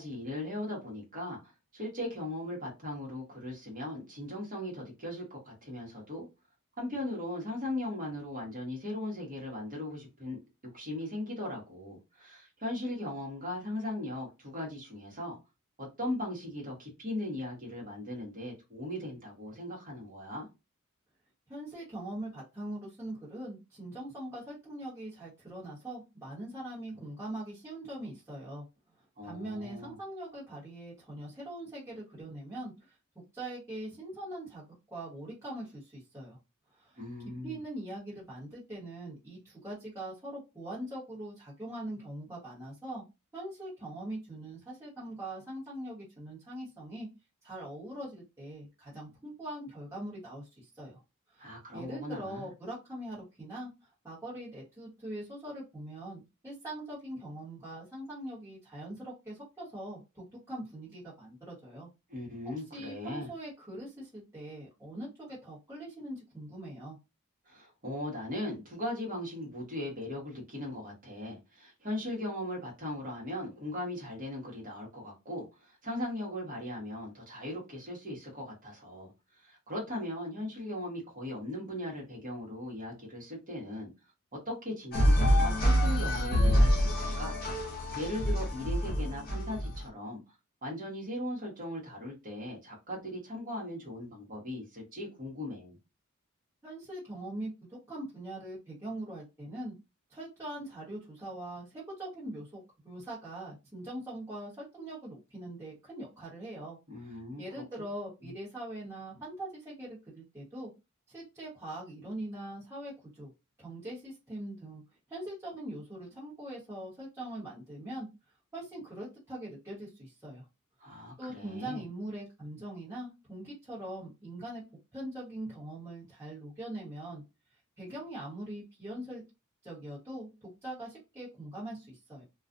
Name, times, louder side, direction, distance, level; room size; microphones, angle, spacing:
voice 1, 0.0-1.4 1.7-6.3 6.8-15.4 15.8-20.5 29.2-29.9 37.0-37.6 51.4-52.5 62.1-63.3 67.5-79.1 79.3-83.9 84.3-87.4 87.9-90.2 90.6-95.8 106.9-107.6 108.2-108.3 120.8-121.8, left 1 dB, 40° right, 1.1 m, -38 dB
voice 2, 21.5-28.6 29.2-33.0 33.3-34.6 34.9-36.4 36.7-37.0 37.4-43.0 43.3-47.1 47.4-51.0 51.3-53.7 54.0-61.9 62.7-67.0 96.6-97.5 97.9-99.7 100.1-110.7 111.1-113.3 113.6-114.8 115.1-118.1 118.5-120.5 121.2-124.6 124.9-127.2 127.8-129.2 129.6-132.2, right 1 dB, 10° right, 1.1 m, -42 dB
sound 1, 84.9-89.8, equal, 40° left, 0.7 m, -26 dB
2.4 x 2.3 x 2.5 m
head